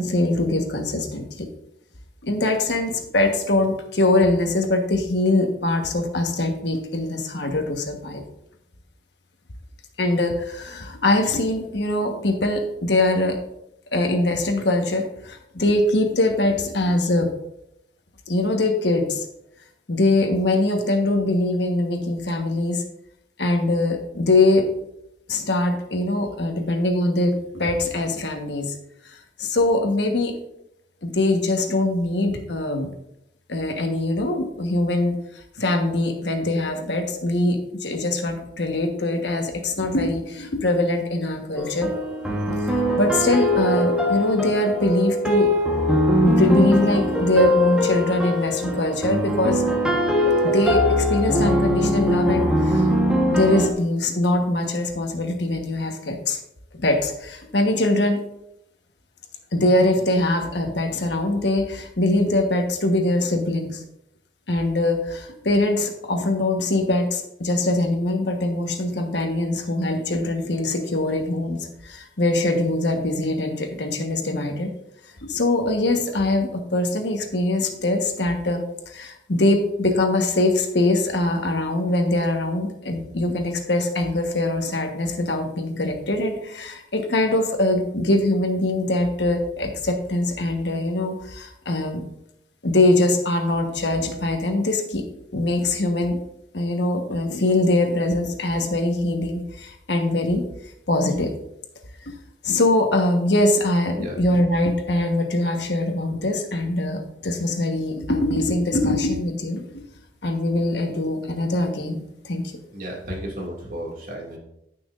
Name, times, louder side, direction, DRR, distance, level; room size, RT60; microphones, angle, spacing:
voice 1, 0.0-1.5 2.2-8.2 10.0-13.4 13.9-17.3 18.3-19.3 19.9-22.8 23.4-24.7 25.3-28.7 29.4-30.3 31.0-32.9 33.5-35.2 35.6-41.9 42.7-45.5 46.2-49.6 50.4-52.9 53.3-56.4 56.7-58.2 59.5-63.8 64.5-74.7 75.2-92.0 92.6-95.0 95.3-96.2 96.5-100.5 100.9-101.3 102.1-102.2 102.4-109.8 110.2-112.5, left 2 dB, 75° left, 4 dB, 1.3 m, -22 dB
sound 1, 41.6-53.7, left 1 dB, 5° right, 1.2 m, -21 dB
voice 2, 112.7-114.4, equal, 50° right, -2 dB, 2.3 m, -33 dB
16.0 x 6.0 x 2.5 m, 0.80 s
head